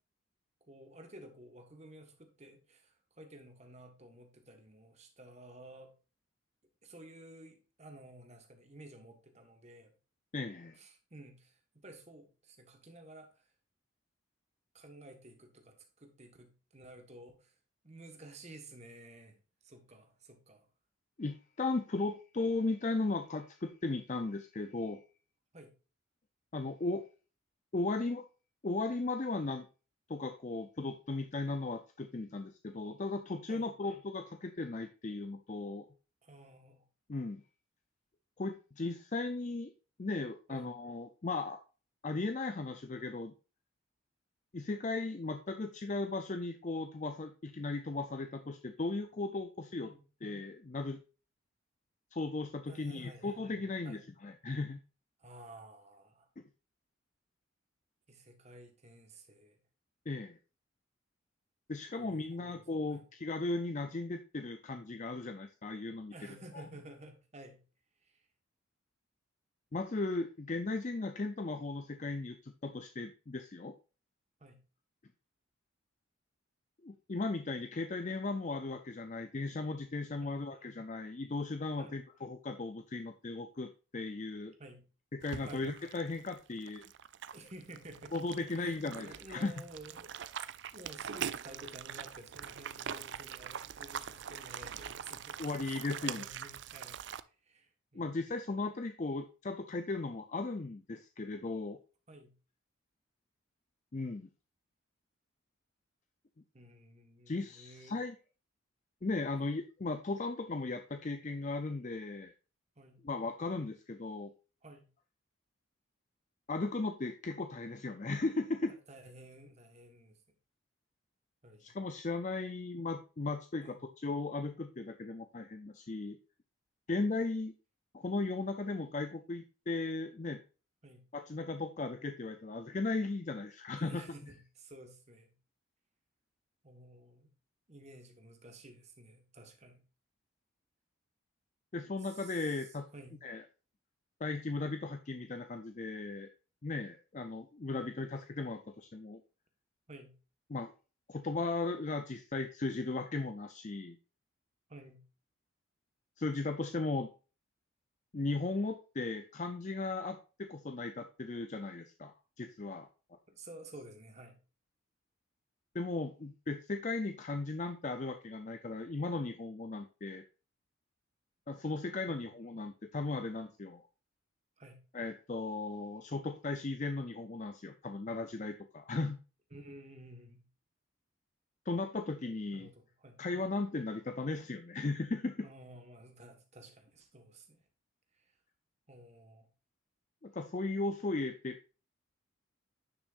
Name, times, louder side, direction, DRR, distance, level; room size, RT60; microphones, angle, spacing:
voice 1, 0.7-5.9 6.8-9.9 10.8-13.4 14.7-17.5 17.8-19.4 19.6-20.7 25.5-25.7 33.5-33.7 36.2-36.8 40.5-40.7 49.8-50.0 52.7-53.4 53.8-54.0 55.2-56.3 58.1-59.6 62.0-63.0 66.1-67.6 68.0-68.2 74.4-74.6 80.2-80.4 81.8-81.9 84.6-84.8 85.4-85.7 87.3-88.1 88.6-97.0 97.5-98.2 102.1-102.3 106.5-108.0 109.4-109.5 112.8-113.0 114.6-114.9 118.7-120.1 121.4-121.8 123.6-123.8 130.8-131.0 133.7-135.3 136.6-137.3 137.7-139.8 142.0-143.2 149.9-150.2 154.7-155.0 163.3-164.4 172.1-172.2 174.6-174.8 179.5-180.4 182.5-183.2 185.4-187.6 188.9-189.5, right 1 dB, 30° right, 5 dB, 1.4 m, -53 dB
voice 2, 10.3-10.8 21.2-25.0 26.5-27.1 27.7-28.3 28.6-29.7 30.1-35.9 37.1-37.4 38.4-39.7 40.0-41.6 42.0-43.3 44.5-49.9 50.2-51.0 52.1-54.8 60.1-60.4 61.7-66.1 66.5-66.7 69.7-73.7 76.8-84.5 85.1-86.8 88.1-89.5 95.4-96.2 97.9-101.8 103.9-104.3 107.3-108.1 109.0-112.3 113.0-114.3 116.5-118.7 121.6-126.2 126.9-127.5 127.9-130.4 131.1-134.0 141.7-142.9 143.2-143.4 144.2-146.3 146.6-149.2 150.5-150.7 151.1-154.0 156.2-157.1 158.1-162.9 165.7-170.2 171.5-173.8 174.9-179.2 181.7-182.7 183.2-185.5 190.2-191.6, left 3 dB, 35° left, 8 dB, 0.5 m, -36 dB
sound 1, 85.2-97.2, right 8 dB, 55° right, 0.4 m, -43 dB
9.9 x 6.1 x 2.5 m, 0.34 s
head